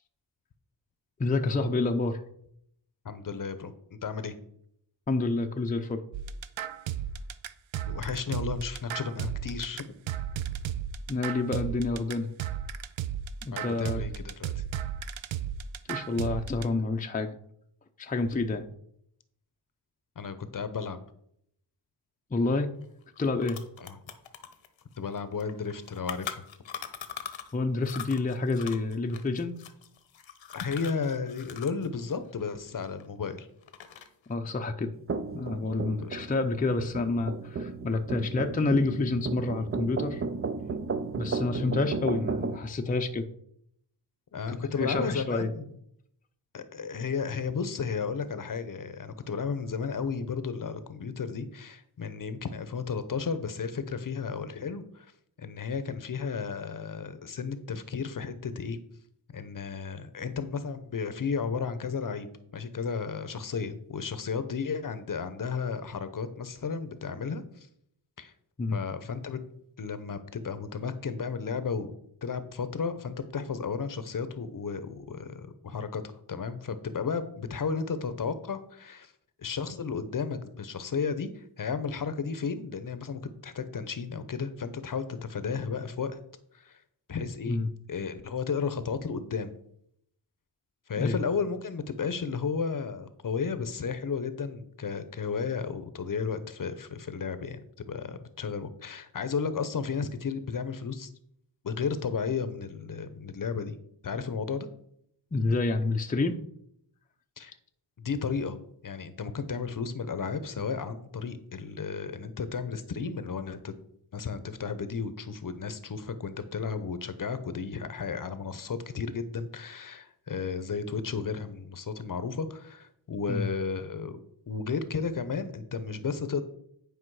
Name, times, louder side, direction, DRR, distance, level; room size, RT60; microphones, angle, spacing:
voice 1, 1.2-2.2 5.1-6.0 11.1-12.3 13.4-14.0 15.9-17.3 18.0-18.7 22.3-22.7 23.2-23.6 27.5-29.5 34.3-34.9 35.3-40.2 41.1-43.2 44.8-45.5 68.6-68.8 87.5-87.7 91.0-91.2 105.3-106.4 123.3-123.4, left 3 dB, 20° left, 4 dB, 0.6 m, -28 dB
voice 2, 3.0-4.3 7.9-10.0 13.5-14.6 20.2-21.0 23.8-24.0 25.0-26.4 30.5-33.5 36.0-36.1 44.3-45.6 46.5-55.1 55.4-58.8 59.3-62.3 62.5-67.7 68.2-68.3 68.7-69.4 69.8-71.9 72.2-79.1 79.4-86.2 86.5-86.8 87.1-87.6 87.9-89.5 90.9-101.1 101.6-103.8 104.0-104.7 107.4-107.5 108.0-108.6 108.8-113.7 114.1-124.2 124.5-126.4, left 5 dB, 45° left, 12 dB, 0.8 m, -33 dB
sound 1, 6.1-16.6, right 10 dB, 85° right, 0.6 m, -34 dB
sound 2, 22.8-22.9 23.1-27.5 27.8-33.3 33.6-34.2, left 8 dB, 85° left, 1.1 m, -41 dB
sound 3, 35.1-42.6, right 4 dB, 30° right, 0.5 m, -34 dB
10.0 x 5.2 x 4.7 m, 0.70 s
wide cardioid pair, 120°, 45 cm